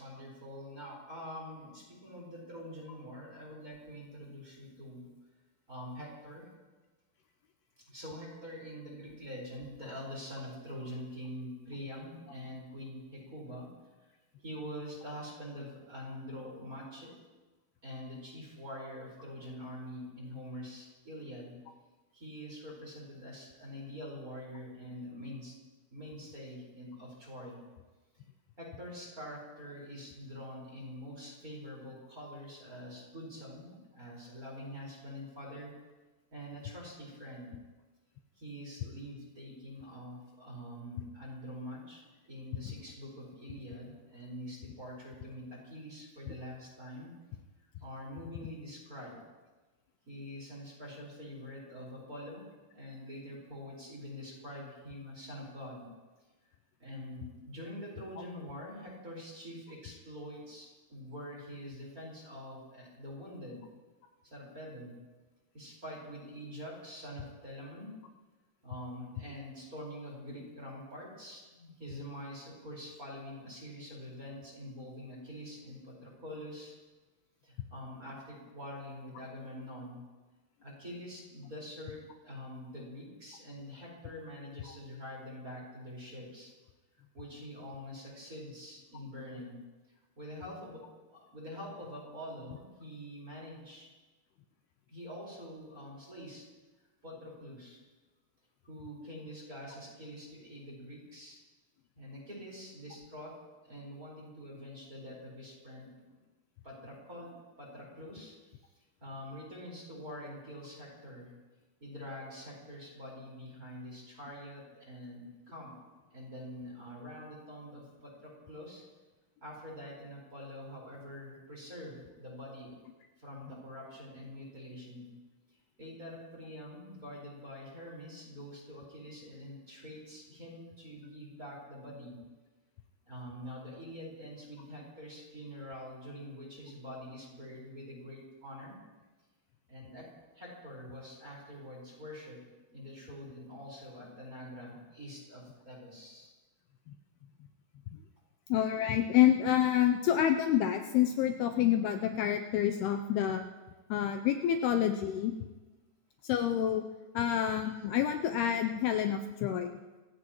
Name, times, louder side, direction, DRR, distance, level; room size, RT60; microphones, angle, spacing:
voice 1, 0.0-5.1 5.7-6.5 7.9-13.7 14.0-14.1 14.4-17.1 17.8-21.5 22.1-25.5 25.9-27.6 28.6-35.7 36.3-37.5 38.4-47.1 47.6-49.1 50.1-52.4 52.7-55.8 56.8-63.6 64.2-65.0 65.5-67.9 68.6-76.7 77.4-80.0 80.6-86.5 87.1-89.6 90.1-90.8 91.1-93.9 94.9-96.5 97.0-97.8 98.6-101.4 101.9-103.3 103.6-106.2 106.6-108.3 108.8-111.3 111.8-115.7 116.1-118.8 119.4-122.7 123.2-125.1 125.5-132.2 133.1-138.7 139.7-140.0 140.3-142.4 142.7-146.3, equal, 20° right, -3 dB, 4.8 m, -45 dB
voice 2, 148.5-153.4 153.9-155.4 156.2-156.8 157.1-159.8, left 10 dB, 90° left, 5 dB, 2.2 m, -28 dB
27.5 x 16.5 x 3.1 m, 1.2 s
omnidirectional pair, 5.4 m